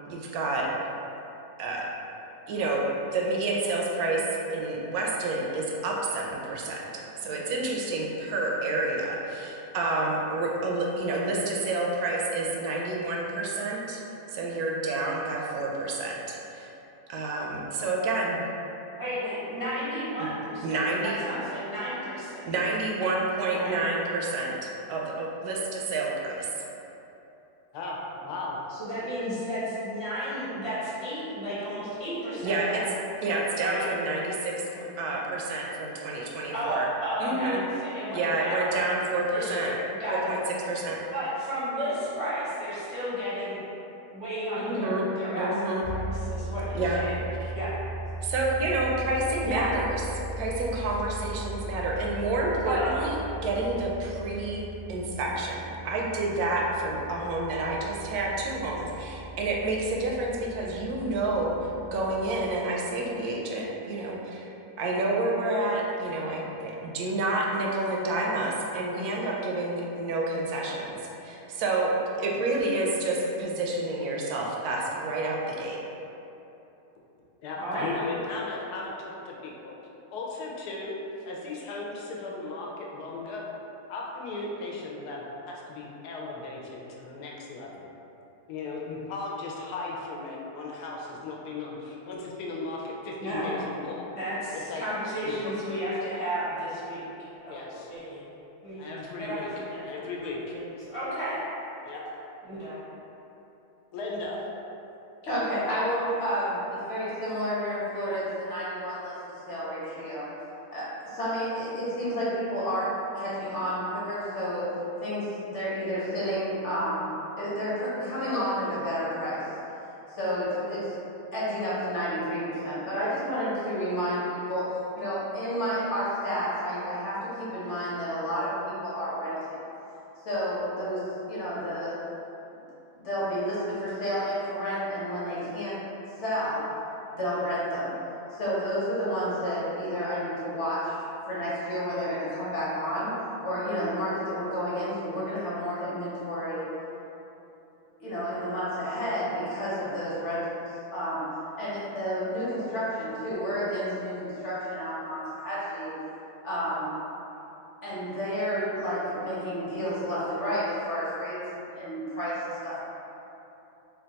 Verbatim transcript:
You've got, uh, you know, the median sales price in Weston is up seven percent. So it's interesting per area. Um, you know, list to sale price is ninety-one percent, so you're down by four percent. Um, so again, ninety-one percent. ninety, ninety-one point nine percent of the list to sale price. Oh, wow. So that means that's nine, that's eight, like almost eight percent. Yeah, it's yeah, it's down from ninety-six uh, percent from twenty twenty-four. Oh, oh, mm-hmm. Yeah, it went down four percent, four point six percent. But from list price, they're still getting way under mm-hmm. the asking price, is what you're yeah. saying. Yeah. So, you know, pricing matters. Pricing conversations matter. And more importantly, getting the pre-inspection. I did that for a home that I just had, two homes. And it makes a difference because you know going in, and I say to the agent, you know, I know where we're at, you know, I do not nickel and dime us, and we end up giving no concessions. So it really is just positioning yourself best right out the gate. Yeah, I know, and I've talked to people. Also too, as these homes sit on the market longer, our communication level has to be elevated to the next level. You know, you can't just hide for it on a house that's not been on, once it's been on the market fifteen no, years or more. That's like, conversations we have to have this week. Yes. Mm-hmm. Every week. Every week. Okay. Yeah. Yeah. Linda. Okay, I will, um, it's very similar here in Florida to the ninety-one list to sale ratio. Uh, some, it, it seems like people are catching on quicker, so things, they're either sitting, um, they're coming on at a better price. So it's, it's edging up to ninety-three percent. But I just wanted to remind people, you know, in my our stats, I, I have to keep in mind that a lot of people are renting. So those, you know, the they'll be listed for sale and for rent, and when they can't sell, they'll rent them. So those are the ones that either I need to watch for next year when they're going to come back on, or, you know, the market that we're going into, we're going to have more inventory, you know, in the months ahead because of those rentals. Um, and the new construction too, we're against new construction out in Waxahachie, um, and they're like making deals left and right as far as rates and price and stuff.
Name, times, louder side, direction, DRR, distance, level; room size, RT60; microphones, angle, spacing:
voice 1, 0.1-0.7 1.6-1.9 2.5-2.9 3.1-6.9 7.2-14.0 14.3-16.7 17.1-18.4 20.2-20.3 20.6-21.2 22.4-26.5 32.4-32.8 33.2-36.9 37.2-37.6 38.1-39.7 40.1-40.4 40.7-41.0 44.7-45.1 45.4-45.9 46.7-47.0 47.4-47.5 48.2-50.0 50.4-61.6 61.9-64.5 64.8-71.0 71.2-75.8, right 2 dB, 75° right, -2 dB, 1.0 m, -29 dB
voice 2, 19.0-22.4 23.6-23.8 28.7-32.9 33.6-33.9 36.5-38.7 39.3-40.3 41.1-43.6 44.1-45.5 45.9-46.0 46.2-47.1 47.5-47.7 49.4-49.7 52.6-53.0 77.6-77.9 93.2-93.7 94.1-98.2 98.6-98.8 99.2-100.0 100.5-101.4 102.4-102.8, equal, 30° right, -12 dB, 0.6 m, -33 dB
voice 3, 27.7-28.6 77.4-79.7 80.1-81.0 81.3-83.4 83.9-87.9 88.5-94.0 94.5-94.8 95.2-95.5 97.5-97.9 98.8-99.5 99.9-100.5 101.8-102.0 103.9-104.4, left 3 dB, 80° left, -3 dB, 1.1 m, -36 dB
sound 1, 45.8-62.6, right 1 dB, 20° left, 0.6 m, -38 dB
voice 4, 105.2-109.1 109.5-110.3 110.7-112.9 113.1-114.6 115.0-117.1 117.4-119.4 120.1-121.0 121.3-129.4 130.2-131.9 132.9-135.8 136.2-136.7 137.1-137.9 138.3-143.1 143.4-146.6 148.0-150.6 150.9-151.2 151.6-155.9 156.4-156.9 157.8-162.8, equal, 50° left, -9 dB, 1.1 m, -30 dB
3.4 x 2.2 x 3.9 m, 3.0 s
omnidirectional pair, 1.7 m